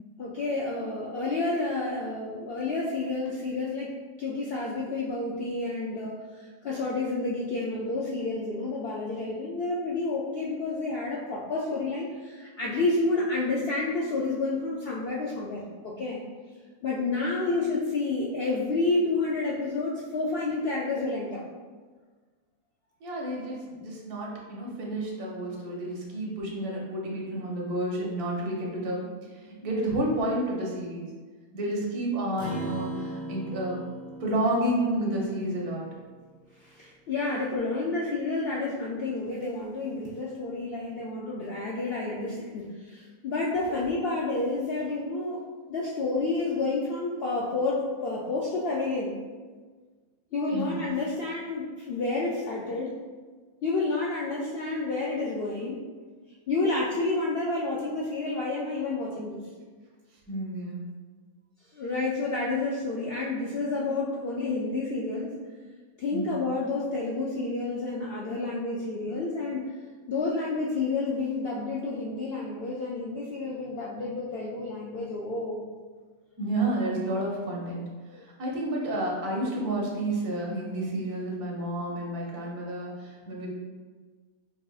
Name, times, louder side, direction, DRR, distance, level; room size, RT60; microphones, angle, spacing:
voice 1, 0.2-16.2 16.8-21.4 36.6-45.4 45.7-49.2 50.3-53.0 53.6-55.8 56.5-59.4 61.7-65.4 66.0-69.8 70.1-75.6 78.1-78.2, left 3 dB, 75° left, -4 dB, 0.5 m, -30 dB
voice 2, 23.0-29.0 29.5-31.1 31.5-33.8 34.2-35.9 50.5-50.7 60.3-60.8 66.1-66.3 76.4-77.8 78.4-83.5, right 1 dB, 90° right, -3 dB, 1.4 m, -30 dB
Acoustic guitar, 32.4-37.1, right 1 dB, 50° left, 1.1 m, -40 dB
5.3 x 2.5 x 2.3 m, 1.4 s
omnidirectional pair, 1.5 m